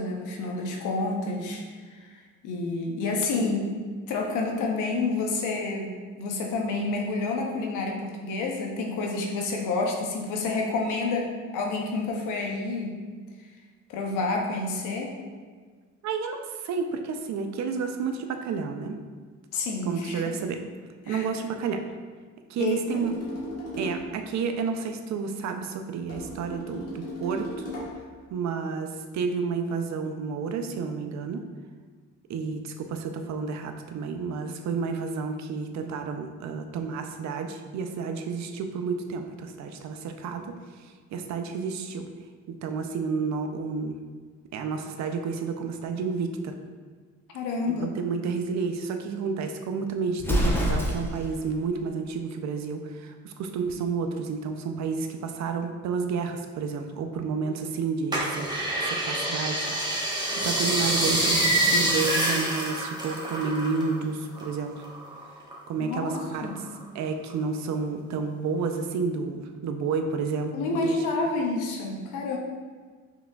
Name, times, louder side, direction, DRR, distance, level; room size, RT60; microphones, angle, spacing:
voice 1, 0.0-1.6 1.9-3.7 4.1-5.9 6.2-13.0 13.9-15.1 19.5-20.2 21.0-21.3 22.6-23.1 47.3-47.9 65.8-66.5 70.5-72.4, left 3 dB, 90° left, 0 dB, 0.8 m, -29 dB
voice 2, 16.0-19.0 19.9-20.6 21.1-21.8 22.5-23.1 23.8-27.7 28.3-31.4 32.3-40.5 40.8-42.1 42.5-43.9 44.5-46.5 47.8-58.5 58.8-64.7 65.7-66.5 66.9-70.9, right 5 dB, 65° right, 6 dB, 0.5 m, -30 dB
sound 1, 22.9-24.1 26.1-28.0, equal, 55° left, 1.5 m, -36 dB
Explosion, 50.2-51.3, equal, 5° left, 0.7 m, -25 dB
sound 2, 58.1-64.0 64.2-65.5 66.0-66.8 67.3-67.4, right 1 dB, 15° right, 1.1 m, -26 dB
5.8 x 3.5 x 2.3 m, 1.5 s
cardioid pair, 90°, 30 cm